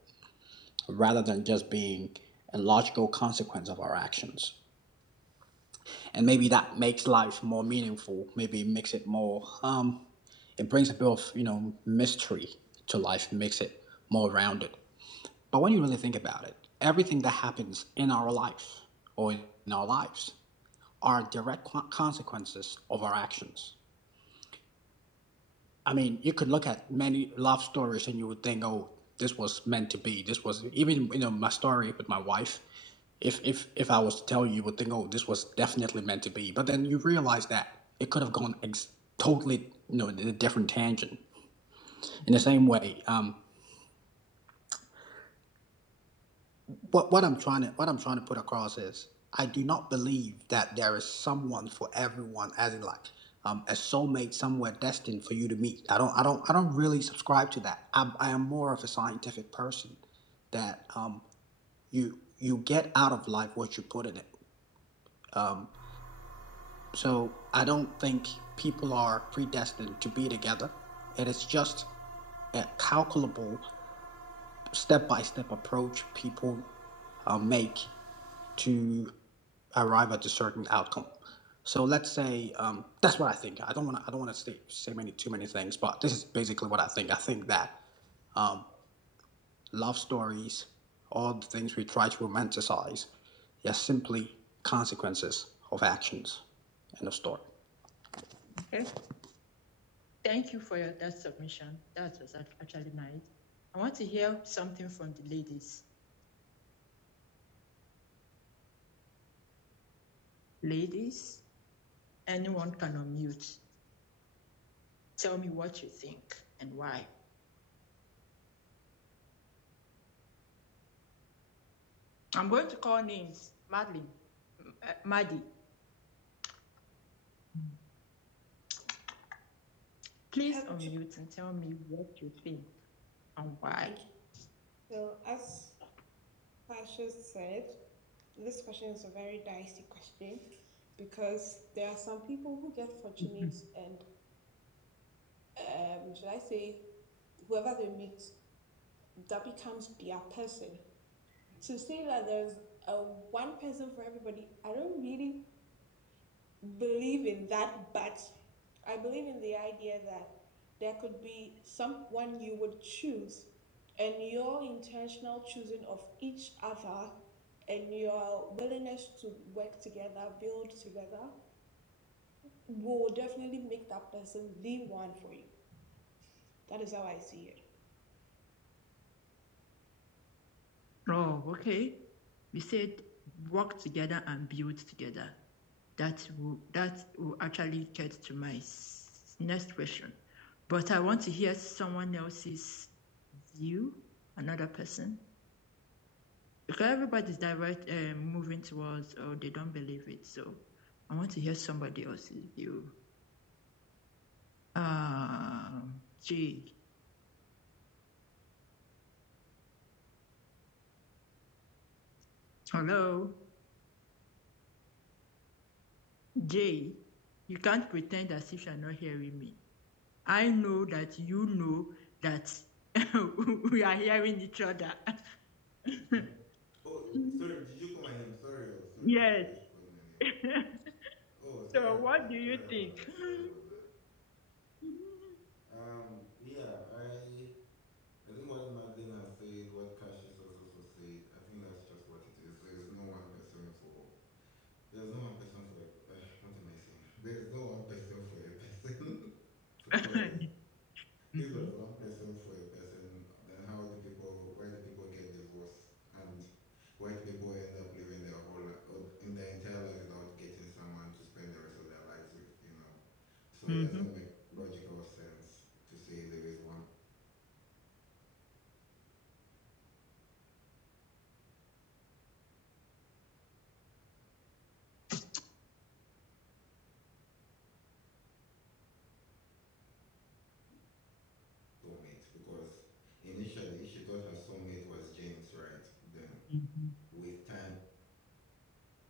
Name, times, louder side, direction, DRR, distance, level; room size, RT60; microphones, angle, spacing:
voice 1, 0.5-2.1 2.5-4.5 5.9-9.9 10.6-12.5 12.9-14.7 15.0-16.5 16.8-18.8 19.2-20.3 21.0-23.7 25.9-28.9 29.2-32.9 33.2-37.6 38.0-38.9 39.2-39.6 39.9-41.1 41.8-43.3 45.0-45.3 46.7-49.1 49.3-53.0 53.4-60.0 60.5-61.2 61.9-62.1 62.4-64.2 65.3-65.7 66.9-70.7 71.2-71.8 72.5-73.7 74.7-76.6 77.2-77.9 78.6-79.1 79.7-81.4 81.7-87.7 88.3-88.6 89.7-90.6 91.1-93.1 93.6-94.3 94.6-95.5 95.7-96.4 97.0-97.4 98.1-98.2, right 4 dB, 20° right, 15 dB, 0.3 m, -31 dB
sound 1, 65.7-78.6, right 2 dB, 85° right, 2.6 m, -47 dB
voice 2, 98.6-98.9 100.2-103.2 103.7-105.8 110.6-111.4 112.3-113.6 115.2-117.1 122.3-124.1 124.6-125.4 126.4-126.5 127.5-127.8 128.7-129.0 130.3-132.7 133.4-133.9 134.3-134.5 143.2-143.5 181.1-181.9 182.5-182.9 183.3-185.3 186.0-189.0 189.4-192.9 193.3-193.9 194.4-195.2 196.7-200.6 201.1-202.9 204.7-206.6 212.7-213.4 216.3-217.0 217.5-219.5 220.3-221.9 222.2-222.6 222.9-225.4 225.8-226.2 227.1-227.5 229.0-229.5 230.2-230.6 231.0-231.1 231.7-233.9 234.8-235.4 249.9-250.5 251.0-251.1 251.3-251.7 263.7-264.1 275.1-275.2 286.5-287.0, left 5 dB, 60° left, 16 dB, 0.6 m, -35 dB
voice 3, 130.5-130.9 133.8-134.0 134.9-135.7 136.7-137.7 138.4-140.5 141.0-143.5 143.7-144.0 145.6-146.8 147.4-148.3 149.2-150.8 151.5-155.4 156.6-158.3 158.9-160.3 160.8-163.4 164.0-167.1 167.7-171.3 172.7-175.4 175.7-175.8 176.7-177.5, right 2 dB, 35° right, 7 dB, 1.2 m, -40 dB
voice 4, 226.8-230.2 231.3-233.8 235.7-237.5 238.2-244.1 244.4-244.7 244.9-249.3 249.8-250.3 251.4-263.0 263.3-264.3 264.5-265.6 265.9-266.8 281.8-286.4 287.1-287.7, left 1 dB, 85° left, -6 dB, 3.4 m, -48 dB
17.0 x 7.1 x 4.1 m, 0.72 s
head